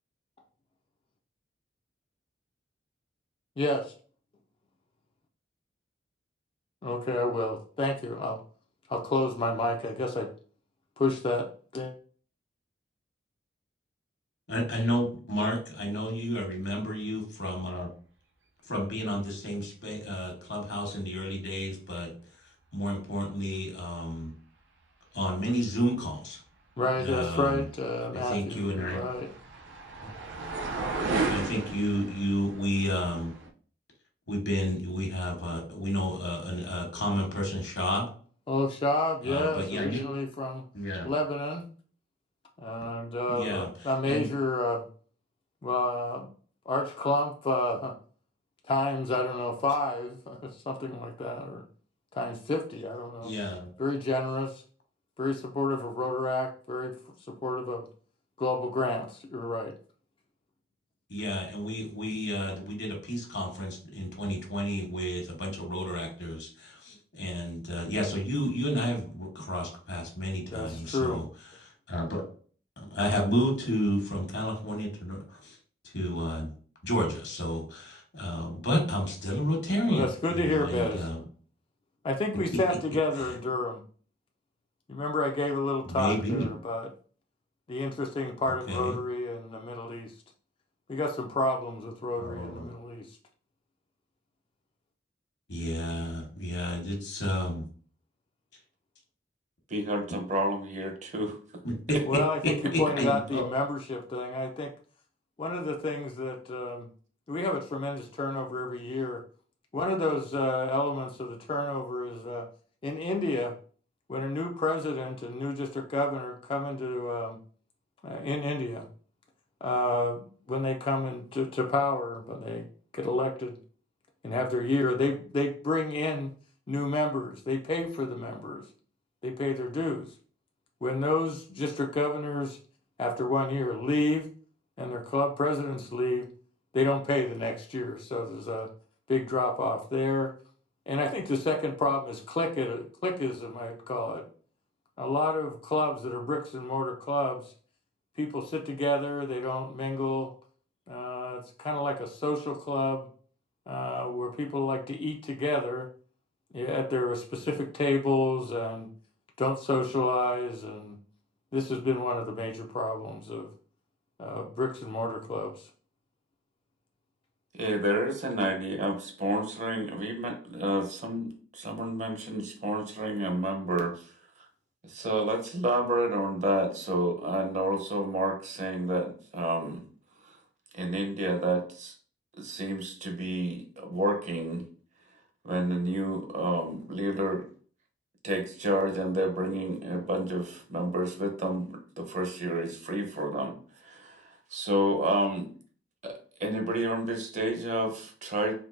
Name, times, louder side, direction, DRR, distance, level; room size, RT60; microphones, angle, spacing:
voice 1, 6.8-8.4 8.9-10.3 11.0-11.9 26.8-29.3 38.5-40.6 41.0-41.6 42.6-44.9 45.6-46.3 46.7-47.9 48.7-51.6 52.1-53.3 53.8-54.6 55.2-56.9 57.4-57.9 58.4-59.7 70.5-71.2 79.9-81.1 82.0-83.8 84.9-86.9 87.7-90.1 90.9-93.1 102.1-102.4 102.8-104.7 105.4-106.9 107.3-109.2 109.7-112.5 112.8-113.5 114.1-117.4 118.0-118.9 119.6-122.7 122.9-123.6 124.2-126.3 126.7-128.6 129.2-130.1 130.8-132.6 133.0-134.3 134.8-136.3 136.7-138.7 139.1-140.3 140.9-144.2 145.0-147.5 148.2-150.3 150.9-153.1 153.7-155.9 156.5-158.9 159.4-161.0 161.5-163.5 164.2-165.7, left 2 dB, 30° left, 3 dB, 0.3 m, -30 dB
voice 2, 14.5-17.9 18.6-22.1 22.7-24.3 25.1-26.4 27.0-27.7 28.2-29.0 31.3-33.4 34.3-38.1 39.2-40.0 40.7-41.1 43.3-43.7 44.0-44.3 53.2-53.7 61.1-71.2 71.6-72.2 72.8-75.6 75.8-76.5 76.8-81.2 85.8-86.5 88.5-89.0 92.2-92.7 95.5-97.7 101.6-103.4, equal, 70° left, 1 dB, 1.1 m, -31 dB
sound 1, 28.2-33.5, right 3 dB, 85° right, 0.5 m, -34 dB
voice 3, 99.7-101.3 167.5-174.1 174.8-179.8 180.2-180.4 180.7-181.9 182.4-184.6 185.4-187.5 188.2-193.6 193.8-195.5 196.0-198.5, right 1 dB, 40° right, 4 dB, 0.7 m, -30 dB
3.7 x 2.6 x 2.5 m, 0.42 s
head